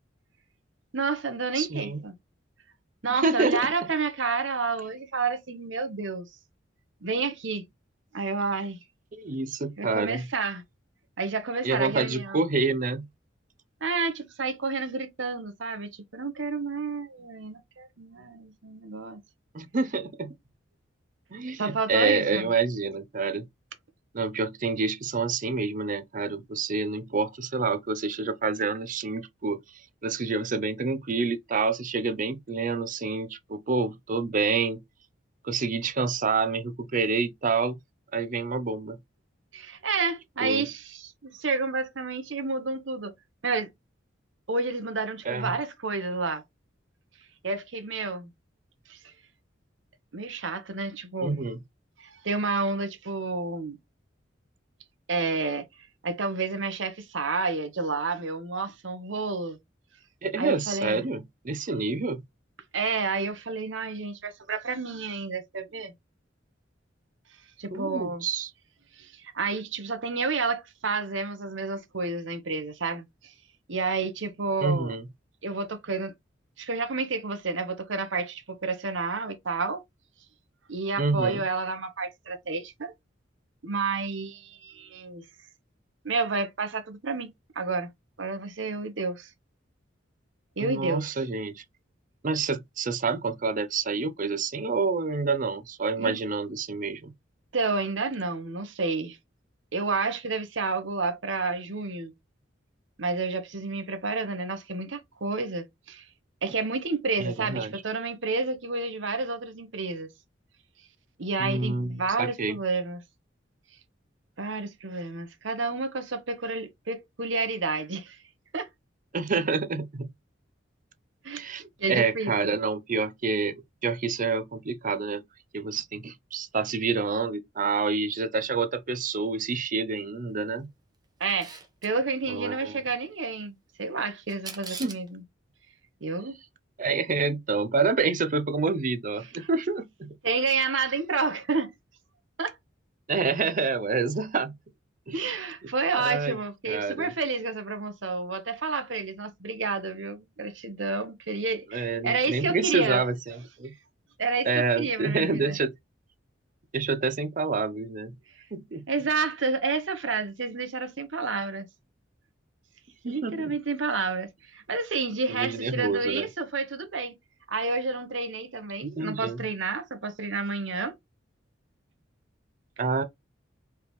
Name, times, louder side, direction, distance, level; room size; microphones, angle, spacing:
voice 1, 0.9-2.1 3.0-6.3 7.0-7.6 8.1-8.8 9.8-10.6 11.2-12.4 13.8-19.2 21.5-22.5 39.5-43.1 43.4-43.7 44.5-46.4 47.4-48.3 48.9-49.1 50.1-51.4 52.0-53.8 55.1-55.6 56.0-59.6 60.4-61.0 62.7-65.9 67.6-68.2 69.0-73.1 73.7-74.9 75.4-76.1 76.6-79.8 80.7-82.9 83.6-85.2 86.0-87.9 88.2-89.3 90.6-91.0 96.0-96.1 97.5-99.2 99.7-102.1 103.0-106.0 106.4-110.1 111.2-113.0 114.4-118.2 118.5-118.7 121.2-122.6 131.2-131.5 131.8-135.2 136.0-136.3 140.2-141.7 142.4-142.5 145.1-153.0 154.2-155.6 158.9-161.7 163.0-167.2 167.5-170.9, right 4 dB, 90° right, 1.0 m, -30 dB
voice 2, 1.6-2.0 3.1-3.6 9.1-10.3 11.6-13.1 19.5-20.3 21.3-23.5 24.1-29.6 30.0-34.8 35.4-37.8 38.1-39.0 40.4-40.6 45.2-45.5 51.2-51.6 60.2-62.2 67.7-68.5 74.6-75.0 81.0-81.4 90.6-91.6 92.2-97.1 107.2-107.7 111.4-112.5 119.1-120.1 121.3-125.2 125.5-130.7 132.3-132.8 134.8-134.9 136.8-140.2 143.1-144.5 145.1-145.4 146.0-146.4 146.7-147.1 151.7-153.7 154.4-155.7 156.7-158.1 158.5-158.8 163.0-163.5 165.3-166.3 168.8-169.4 172.8-173.0, right 4 dB, 45° right, 0.6 m, -28 dB
Camera, 131.2-131.9 134.3-135.1, right 5 dB, 20° right, 1.1 m, -40 dB
4.6 x 3.4 x 3.1 m
head